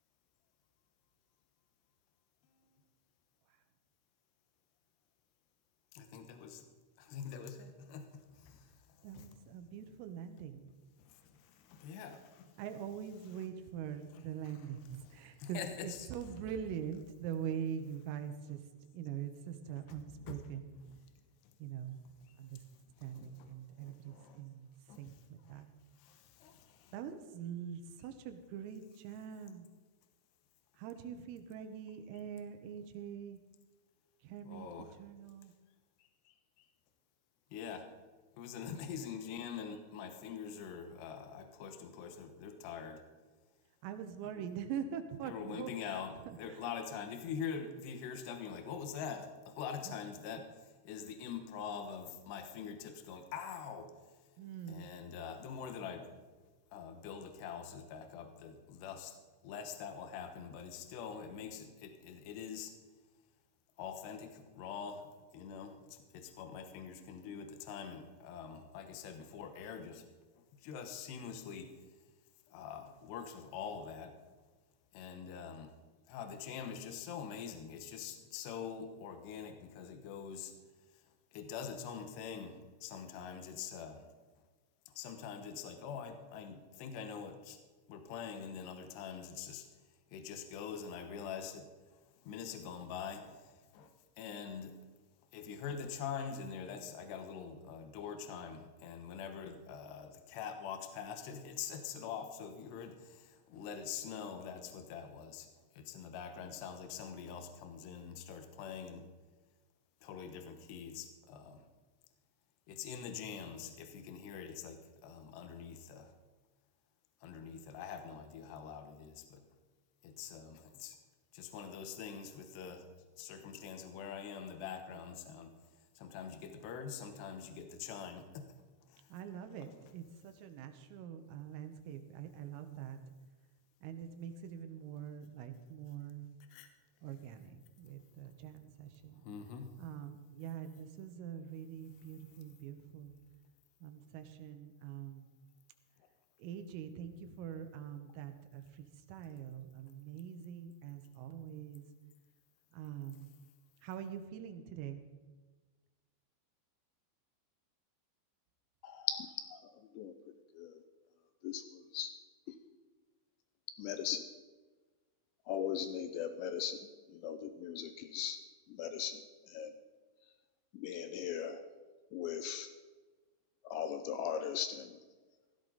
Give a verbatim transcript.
I think that was, I think that was it. That was a beautiful landing. Yeah. I always wait for the landings. Yes. It's so brilliant the way you guys just, you know, it's just an unspoken, you know, understanding, and everybody's in sync with that. That was such a great jam. How do you feel, Greggy, Air, A J, Kermit, oh. Eternal? Yeah, it was an amazing jam, and my fingers are, uh, I pushed and pushed, they're, they're tired. I was worried. They were wimping out. There, a lot of times, if you hear if you hear stuff and you're like, what was that? A lot of times that is the improv of my fingertips going, ow! Mm. And uh, the more that I uh, build the calluses back up, the less, less that will happen, but it's still, it makes it, it, it, it is authentic, raw, you know, it's, it's what my fingers can do at the time. And um, like I said before, Air just, just seamlessly Uh, works with all of that, and um, oh, the jam is just so amazing. It's just so organic because it goes, it does its own thing. Sometimes it's, uh, sometimes it's like, oh, I, I think I know what we're playing, and then other times it's just, it just goes, and I realize that minutes have gone by. And if you heard the chimes in there, that's, I got a little uh, door chime, and whenever uh, the cat walks past it, it sets it off. So if you heard Let It Snow, that's what that was. It's in the background, it sounds like somebody else comes in and starts playing in totally different keys. Um, it's in the jams. If you can hear it, it's like um, underneath uh, underneath it. I have no idea how loud it is, but it's um, it's just one of those things with the circumstance of where I am, the background sound. Sometimes you get the birds, sometimes you get the chime. I love it. It's such a natural uh, landscape. I, I love that. And it makes it even more, like, more organic with the jam session. Mm-hmm. Um, yeah, and this was a really beautiful, beautiful um, session. Um, A J, thank you for um, that uh, freestyle. Amazing as always. Um, how are you feeling today? I'm doing pretty good. Uh, this was medicine. Always need that medicine. You know, the music is medicine. And being here with all of the artists and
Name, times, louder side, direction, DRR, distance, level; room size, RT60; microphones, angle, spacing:
voice 1, 5.9-6.7 7.0-9.3 11.0-12.6 15.0-16.1 20.2-20.4 20.9-21.0 22.2-22.3 23.0-23.5 23.8-24.4 24.9-25.1 25.5-25.6 26.0-26.9 34.4-34.9 36.0-36.7 37.5-37.9 38.4-43.0 44.4-44.5 45.2-53.9 54.7-56.0 56.7-59.1 59.4-62.7 63.8-70.1 70.4-71.7 72.5-74.1 74.9-75.7 76.1-80.5 81.3-84.0 84.9-87.6 87.9-89.7 90.1-93.9 94.2-94.7 95.3-105.5 105.7-109.1 110.0-111.6 112.7-116.1 117.2-119.4 120.0-121.0 121.3-122.9 123.2-125.5 126.0-128.5 128.9-129.1 129.6-129.7 136.5-136.7 139.2-139.7 146.0-146.1, left 7 dB, 70° left, 6 dB, 2.9 m, -45 dB
voice 2, 9.0-10.7 12.6-18.6 18.9-20.8 21.6-22.0 22.4-22.6 23.0-24.7 25.0-25.7 26.9-29.7 30.8-33.4 34.2-35.5 43.8-46.6 49.9-50.0 54.4-54.9 129.1-133.0 133.8-136.3 137.0-139.3 139.8-143.2 143.8-145.3 146.4-151.9 152.7-153.3 153.8-155.0, right 8 dB, 90° right, 7 dB, 3.7 m, -44 dB
voice 3, 158.8-159.6 160.0-160.1 160.6-160.8 161.4-161.6 161.9-162.1 163.8-164.2 165.5-166.8 167.1-168.4 168.7-169.2 169.5-169.7 170.7-171.6 172.1-172.7 173.6-174.9, left 9 dB, 90° left, 10 dB, 2.6 m, -38 dB
16.0 x 16.0 x 4.0 m, 1.3 s
omnidirectional pair, 5.9 m